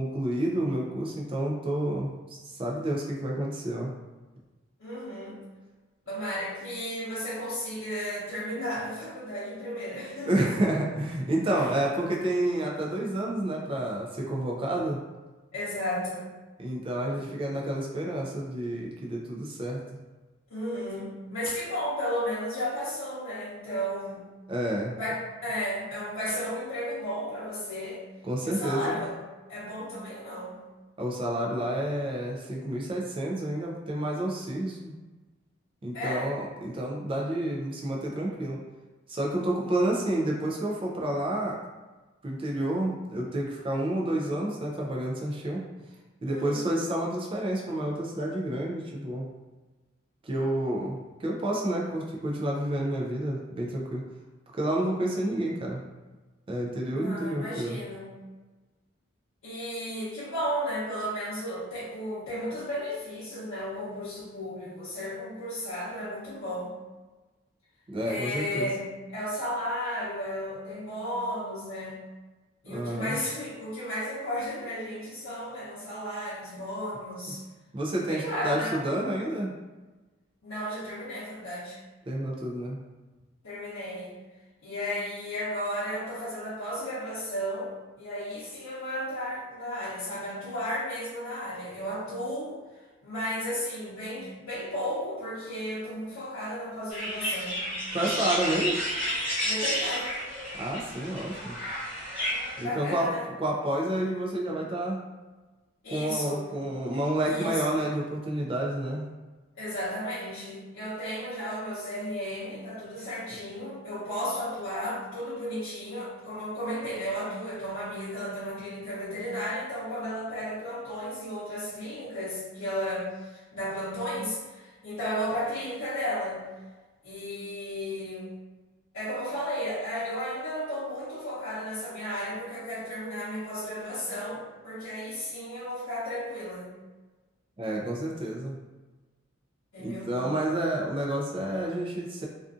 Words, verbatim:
concluído o meu curso, então tô, sabe Deus o que que vai acontecer, ó. Uhum. Tomara que você consiga terminar a faculdade em primeira. Então, é porque tem até dois anos, né, para ser convocado. Exato. Então a gente fica naquela esperança de que dê tudo certo. Uhum. Mas que bom, pelo menos já passou, né? Então, É, vai, é, é um- vai ser um emprego bom para você. com E o certeza. salário é bom também ou não? O salário lá é cinco mil e setecentos, ainda tem mais auxílios. É? Então, então dá de se manter tranquilo. Só que eu tô com o plano assim, depois que eu for pra lá, pro interior, eu tenho que ficar um ou dois anos, né, trabalhando certinho. E depois Uhum. solicitar uma transferência pra uma outra cidade grande, tipo, que eu, que eu possa, né, curtir- continuar vivendo minha vida bem tranquilo. Porque lá eu não vou conhecer ninguém, cara. É interior, Ah, interior inteiro. imagino. E que bom, né? Pelo menos o- tem, o- tem muitos benefícios, né? O concurso público. Ser concursado é muito bom. É, com É, certeza. é o salário, é, o- tem bônus, né? E o que Aham. mais, o que mais importa pra gente são, né, os salários, bônus. Você tem, E tá claro, né? estudando ainda? Não, já terminei a faculdade. Terminou tudo, né? Terminei. E aí agora eu tô fazendo a pós-graduação. E aí sim eu vou entrar na área, sabe? Atuar mesmo na área. Eu atuo, mas assim, bem, bem pouco, porque eu tô muito focada na pós-graduação. Qual é a sua área mesmo? Veterinária. Ah, sim, ótimo. Então, com a, Bacana. com a pós, aí você já vai estar com, Isso, com um leque maior, isso. né, de oportunidades, né? Exatamente. Eu tenho já o meu C R M, tá tudo certinho. Eu posso atuar, tudo bonitinho. Como eu comentei, né? Eu atuo, eu tenho uma amiga que ela tem uma clínica veterinária, então quando ela pega plantões em outras clínicas, que ela dá plantões, então eu vou para a clínica dela. E é como eu falei, é- eu ainda não estou muito focada nessa minha área porque eu quero terminar a minha pós-graduação, porque aí sim eu vou ficar tranquila, É, com certeza. entendeu? Então, mas é, o negócio é a gente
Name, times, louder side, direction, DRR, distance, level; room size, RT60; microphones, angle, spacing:
voice 1, 0.0-3.9 10.3-15.0 16.6-19.8 24.5-25.0 28.2-29.0 31.0-34.9 35.8-38.6 39.1-41.6 42.2-45.7 46.2-49.3 50.2-54.0 54.5-55.8 56.5-57.8 67.9-68.7 72.7-73.2 77.7-79.6 82.1-82.8 97.9-98.8 100.6-101.6 102.6-103.1 103.4-105.0 105.9-109.1 137.6-138.6 139.8-142.3, right 1 dB, 25° right, -2 dB, 0.3 m, -29 dB
voice 2, 4.8-5.4 6.1-10.5 11.5-11.7 15.5-16.3 17.1-17.3 20.5-24.2 25.0-28.0 28.4-29.1 29.5-30.6 35.9-36.3 46.2-46.6 56.9-58.1 59.4-66.7 68.1-72.0 72.6-77.4 78.1-78.8 80.4-81.8 83.4-84.2 84.6-92.6 93.0-97.6 99.4-100.1 102.6-103.2 105.8-106.4 106.9-107.6 109.6-126.4 127.0-128.3 128.9-136.7 139.7-140.1, equal, 75° left, -12 dB, 0.7 m, -34 dB
sound 1, 96.9-102.6, equal, 25° left, 0.9 m, -31 dB
2.4 x 2.4 x 2.4 m, 1.2 s
head